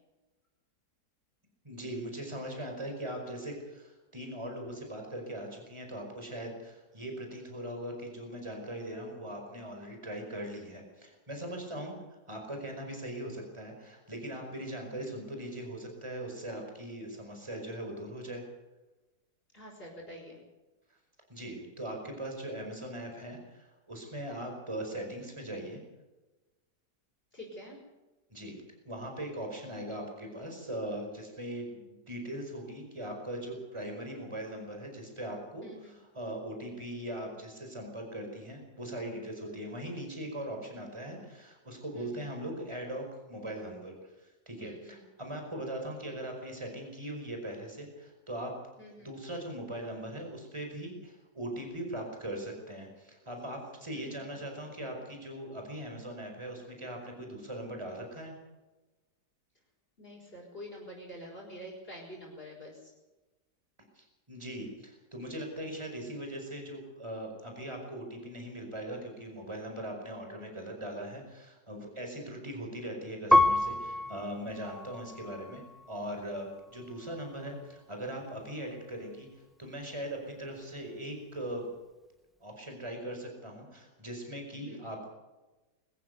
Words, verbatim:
जी, मुझे समझ में आता है कि आप जैसे तीन और लोगों से बात करके आ चुकी हैं, तो आपको शायद ये प्रतीत हो रहा होगा कि जो मैं जानकारी दे रहा हूँ, वो आपने ऑलरेडी ट्राई कर ली है। मैं समझता हूँ, आपका कहना भी सही हो सकता है, लेकिन आप मेरी जानकारी सुन तो लीजिए, हो सकता है उससे आपकी समस्या जो है वो दूर हो जाए। हाँ सर, बताइए। जी, तो आपके पास जो अमेज़न ऐप है, उसमें आप सेटिंग्स में जाइए। ठीक है। जी, वहाँ पे एक ऑप्शन आएगा आपके पास अ, जिसमें डिटेल्स होगी कि आपका जो प्राइमरी मोबाइल नंबर है जिस पे आपको हुँ, हुँ। अ, ओटीपी या आप जिससे संपर्क करती हैं वो सारी डिटेल्स होती है। वहीं नीचे एक और ऑप्शन आता है, उसको हुँ, बोलते हैं हुँ। हम लोग एड हॉक मोबाइल नंबर। ठीक है। हुँ, हुँ। अब मैं आपको बताता हूँ कि अगर आपने ये सेटिंग की हुई है पहले से, तो आप हुँ, हुँ। दूसरा जो मोबाइल नंबर है उस पे भी ओटीपी प्राप्त कर सकते हैं। अब आपसे ये जानना चाहता हूँ कि आपकी जो अभी अमेज़न ऐप है उसमें क्या आपने कोई दूसरा नंबर डाल रखा है? नहीं सर, कोई नंबर नहीं डला हुआ, मेरा एक प्राइमरी नंबर है बस। जी, तो मुझे लगता है कि शायद इसी वजह से जो अ, अभी आपको ओटीपी नहीं मिल पाएगा, क्योंकि मोबाइल नंबर आपने ऑर्डर में गलत डाला है। अब ऐसी त्रुटि होती रहती है कस्टमर से, अ, मैं जानता हूँ इसके बारे में। और अ, जो दूसरा नंबर है, अगर आप अभी एडिट करेंगी, तो मैं शायद अपनी तरफ से एक ऑप्शन ट्राई कर सकता हूँ जिसमें कि हुँ, आप हुँ।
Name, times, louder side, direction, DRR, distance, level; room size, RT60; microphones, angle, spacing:
voice 1, 1.6-18.4 21.3-25.8 28.3-28.6 28.8-48.5 49.0-58.3 63.9-75.6 75.9-79.3 79.6-81.7 82.4-85.1, right 1 dB, 15° right, 2 dB, 5.1 m, -40 dB
voice 2, 19.5-20.4 27.3-27.8 35.6-35.9 41.9-42.3 44.6-45.0 48.8-49.1 53.9-54.2 60.0-62.9 84.6-84.9, equal, 35° left, -2 dB, 5.6 m, -47 dB
Piano, 73.3-76.1 76.7-77.4, left 2 dB, ahead, 0.9 m, -29 dB
22.5 x 14.5 x 8.1 m, 1.1 s
omnidirectional pair, 1.8 m